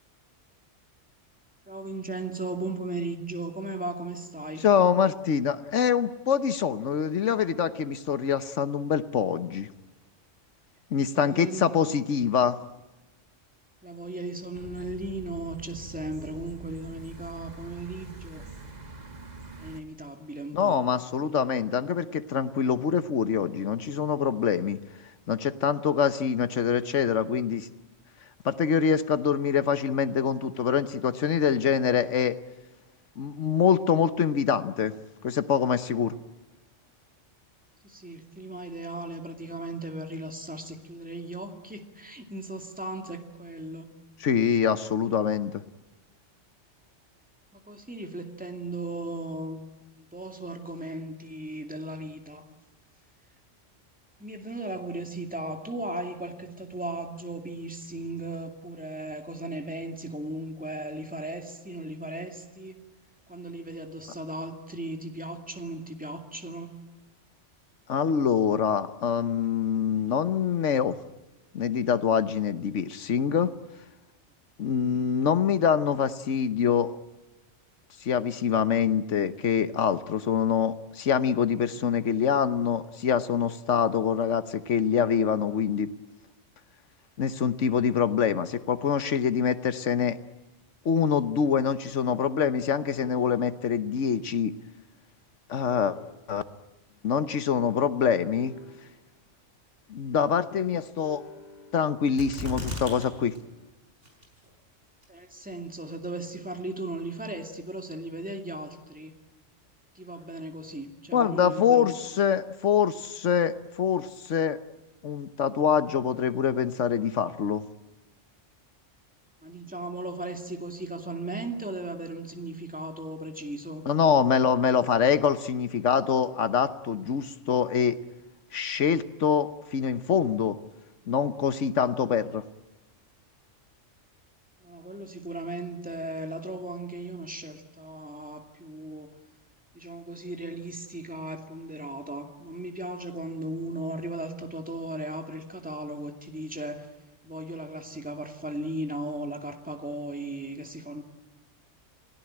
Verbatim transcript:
Ciao Vincenzo, buon pomeriggio, come va, come stai? Ciao Martina, è un po' di sonno, devo dire la verità che mi sto rilassando un bel po' oggi. Quindi La stanchezza voglia, positiva. la voglia di sonnellino c'è sempre, comunque di domenica pomeriggio è inevitabile un No, po'. ma assolutamente, anche perché è tranquillo pure fuori oggi, non ci sono problemi, non c'è tanto casino, eccetera, eccetera. Quindi, s- a parte che io riesco a dormire facilmente con tutto, però in situazioni del genere è m- molto, molto invitante. Questo è poco ma è sicuro. Sì, sì, il clima ideale praticamente per rilassarsi e chiudere gli occhi, in sostanza è quello. Sì, assolutamente. Ma così riflettendo un po' su argomenti della vita. Mi è venuta la curiosità, tu hai qualche tatuaggio, piercing, oppure cosa ne pensi comunque? Li faresti, non li faresti? Quando li vedi addosso ad altri, ti piacciono, non ti piacciono? Allora, ehm, non ne ho né di tatuaggi né di piercing. Mm, Non mi danno fastidio sia visivamente che altro. Sono sia amico di persone che li hanno, sia sono stato con ragazze che li avevano, quindi nessun tipo di problema. Se qualcuno sceglie di mettersene uno o due, non ci sono problemi. Se anche se ne vuole mettere dieci, eh, eh, non ci sono problemi. Da parte mia sto tranquillissimo su sta cosa qui. Cioè, nel senso, se dovessi farli tu non li faresti, però se li vedi agli altri ti va bene così, cioè Guarda, non vorresti... forse, forse, forse un tatuaggio potrei pure pensare di farlo. Ma diciamo, lo faresti così casualmente o deve avere un significato No, preciso? no, me lo, me lo farei col significato adatto, giusto e scelto fino in fondo, non così tanto per. No, quello sicuramente la trovo anche io una scelta più, diciamo così, realistica e ponderata. Non mi piace quando uno arriva dal tatuatore, apre il catalogo e ti dice voglio la classica farfallina o la carpa koi che si fa.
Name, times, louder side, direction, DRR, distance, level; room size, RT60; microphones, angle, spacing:
voice 1, 1.7-4.7 11.1-11.8 13.8-18.4 19.6-20.8 37.8-43.9 47.7-49.6 50.0-52.5 54.2-62.8 63.3-66.7 74.6-75.1 105.1-109.2 109.9-111.9 119.4-123.8 134.6-139.1 139.7-146.9 147.2-151.0, right 2 dB, 5° right, 5 dB, 2.4 m, -36 dB
voice 2, 4.6-9.7 10.9-12.6 20.5-24.8 25.3-27.7 28.4-32.4 33.2-34.9 35.2-36.2 44.2-45.6 67.9-71.0 71.5-73.5 74.6-76.9 78.0-85.9 87.2-90.2 90.8-94.5 95.5-96.0 96.3-96.4 97.0-98.5 99.9-101.2 101.7-103.3 111.1-114.6 115.0-117.6 123.9-128.0 128.5-130.6 131.1-132.4, left 7 dB, 75° left, 13 dB, 1.3 m, -25 dB
sound 1, 14.5-19.8, right 2 dB, 35° right, 1.6 m, -44 dB
sound 2, 93.0-93.8 95.7-96.5 98.4-99.2 101.0-103.7, left 3 dB, 35° left, 2.2 m, -50 dB
sound 3, 102.2-103.0 103.3-103.4 104.0-104.5 105.0-105.1, equal, 50° right, 6.3 m, -35 dB
27.5 x 17.5 x 8.9 m, 1.1 s
omnidirectional pair, 1.3 m